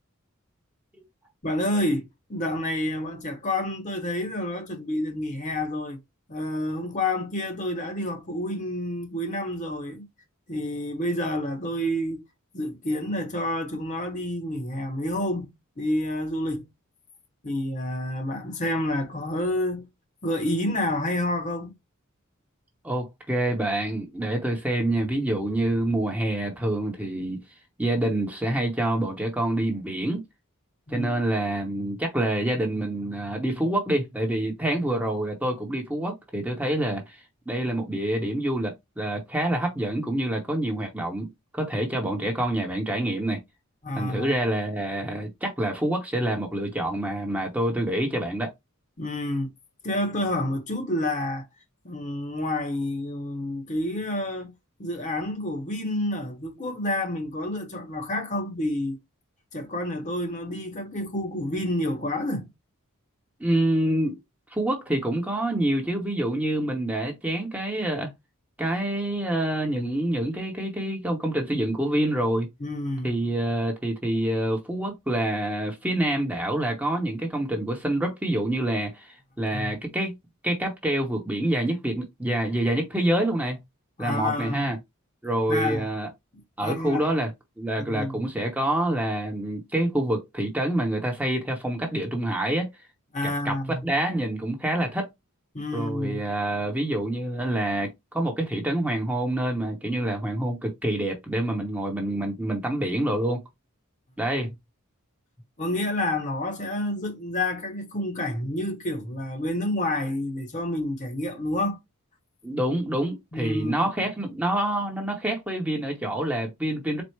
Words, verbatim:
Bạn ơi, dạo này bọn trẻ con tôi thấy là nó chuẩn bị được nghỉ hè rồi. Ờ, Hôm qua hôm kia tôi đã đi họp phụ huynh cuối năm rồi. Thì bây giờ là tôi dự kiến là cho chúng nó đi nghỉ hè mấy hôm, đi ờ, du lịch. Thì à, bạn xem là có gợi ý nào hay ho không? Ok bạn, để tôi xem nha. Ví dụ như mùa hè thường thì gia đình sẽ hay cho bọn trẻ con đi biển. Cho Ừ. nên là chắc là gia đình mình à, đi Phú Quốc đi. Tại vì tháng vừa rồi là tôi cũng đi Phú Quốc. Thì tôi thấy là đây là một địa điểm du lịch à, khá là hấp dẫn, cũng như là có nhiều hoạt động có thể cho bọn trẻ con nhà bạn trải nghiệm này. Thành thử À, ra là à, chắc là Phú Quốc sẽ là một lựa chọn mà mà tôi tôi gợi ý cho bạn đó. ừ. Thế tôi hỏi một chút là ừ, ngoài ừ, cái ờ, dự án của Vin ở cái quốc gia mình có lựa chọn nào khác không? Vì trẻ con nhà tôi nó đi các cái khu của Vin nhiều quá rồi. Ừm, Phú Quốc thì cũng có nhiều chứ, ví dụ như mình đã chán cái ờ, cái ờ, những những cái cái cái công công trình xây dựng của Vin rồi, Ừ. thì ờ, thì thì ờ, Phú Quốc là phía nam đảo là có những cái công trình của Sun Group, ví dụ như là là cái cái cái cáp treo vượt biển dài nhất Việt dài dài dài nhất thế giới luôn này, là một này À, ha. Rồi à, ờ, ở khu đó à, là là là cũng ừ, sẽ có là cái khu vực thị trấn mà người ta xây theo phong cách Địa Trung Hải á, cặp cặp à, vách đá nhìn cũng khá là thích. ừ, Rồi à, ví dụ như là có một cái thị trấn hoàng hôn, nơi mà kiểu như là hoàng hôn cực kỳ đẹp để mà mình ngồi mình mình mình tắm biển rồi luôn đây. có nghĩa là nó sẽ dựng ra các cái khung cảnh như kiểu là bên nước ngoài để cho mình trải nghiệm đúng không? Đúng đúng, Ừ. thì nó khác, nó nó nó khác với Vin ở chỗ là Vin Vin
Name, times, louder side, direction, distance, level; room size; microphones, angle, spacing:
voice 1, 1.4-6.0 6.3-10.1 10.5-12.2 12.5-15.5 15.8-16.7 17.4-19.9 20.2-21.8 30.9-31.1 43.8-44.4 49.0-49.5 49.8-51.5 51.8-54.5 54.8-59.0 59.5-62.5 72.6-73.1 79.5-79.8 84.0-84.7 85.5-85.9 86.6-87.1 87.8-88.2 93.1-93.8 95.5-96.2 105.6-111.8 113.3-113.9, left 1 dB, 35° left, 1.0 m, -29 dB
voice 2, 22.8-27.4 27.8-30.2 30.9-37.2 37.5-41.3 41.5-43.4 43.9-48.5 63.4-64.2 64.5-68.1 68.6-72.5 73.0-80.1 80.4-83.6 84.0-84.8 85.2-86.1 86.6-87.3 87.6-92.7 93.2-95.1 95.7-103.4 104.2-104.5 112.4-117.0, right 1 dB, 5° right, 0.8 m, -27 dB
4.3 x 2.0 x 4.5 m
head